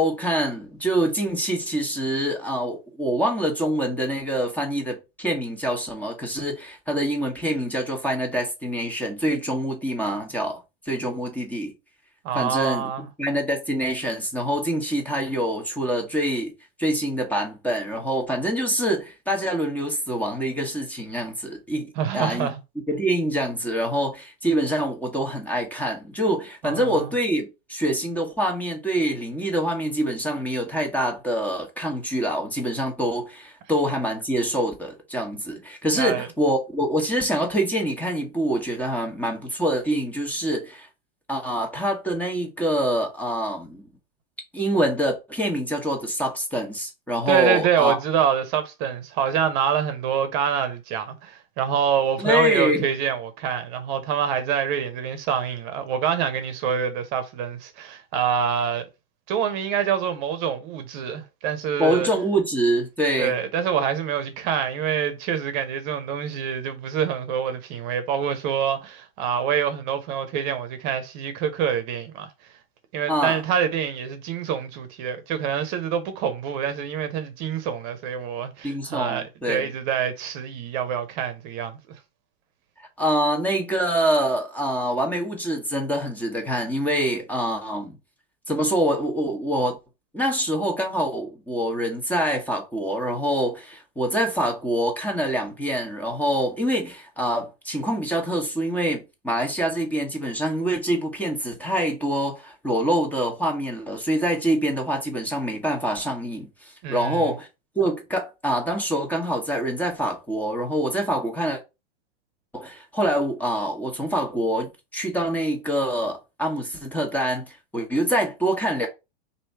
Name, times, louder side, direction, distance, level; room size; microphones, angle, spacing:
voice 1, 0.0-11.7 12.3-12.9 13.2-16.5 16.8-22.5 22.9-40.9 41.3-43.9 44.5-48.0 52.2-52.9 61.8-63.3 73.1-73.4 78.6-79.7 82.8-88.0 88.5-89.8 90.1-107.5 107.7-111.6 112.5-118.9, equal, 5° left, 1.1 m, -25 dB
voice 2, 12.2-13.1 22.0-22.6 26.6-27.1 35.9-36.3 47.3-58.9 59.3-62.1 63.2-72.3 72.9-81.8 106.8-107.2, right 8 dB, 50° right, 0.8 m, -26 dB
3.1 x 2.7 x 4.5 m
hypercardioid pair, 125°, 32 cm